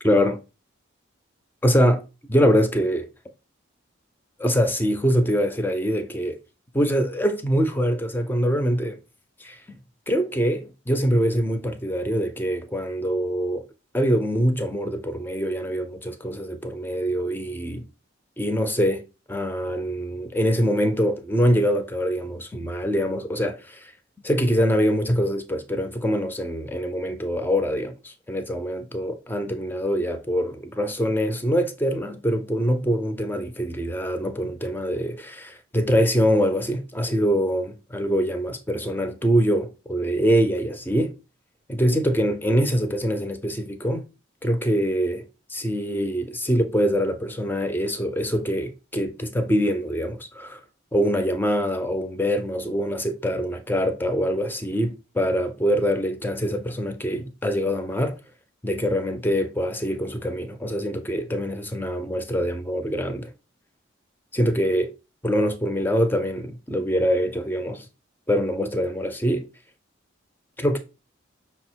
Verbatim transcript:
claro. O sea, yo la verdad es que, o sea, sí, justo te iba a decir ahí de que, pucha, es muy fuerte, o sea, cuando realmente, creo que yo siempre voy a ser muy partidario de que cuando ha habido mucho amor de por medio, ya han habido muchas cosas de por medio y, y no sé, han- en ese momento no han llegado a acabar, digamos, mal, digamos, o sea, sé que quizás han habido muchas cosas después, pero enfocémonos en, en el momento ahora, digamos. En este momento han terminado ya por razones no externas, pero por, no por un tema de infidelidad, no por un tema de, de traición o algo así. Ha sido algo ya más personal tuyo o de ella y así. Entonces siento que en, en esas ocasiones en específico, creo que sí, sí le puedes dar a la persona eso, eso que, que te está pidiendo, digamos o una llamada, o un vernos, o un aceptar una carta, o algo así, para poder darle chance a esa persona que has llegado a amar, de que realmente pueda seguir con su camino. O sea, siento que también esa es una muestra de amor grande. Siento que, por lo menos por mi lado, también lo hubiera hecho, digamos, dar una muestra de amor así. Creo que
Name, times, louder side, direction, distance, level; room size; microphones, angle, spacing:
voice 1, 0.0-0.4 1.6-2.0 2.3-3.1 4.4-6.4 6.7-9.0 9.4-9.8 10.1-13.7 13.9-17.9 18.4-19.0 19.3-23.9 24.2-41.1 41.7-44.0 44.4-50.6 50.9-58.2 58.6-63.3 64.3-64.9 65.2-67.9 68.3-69.5 70.6-70.8, equal, 10° left, 0.4 m, -24 dB
5.7 x 2.1 x 4.4 m
head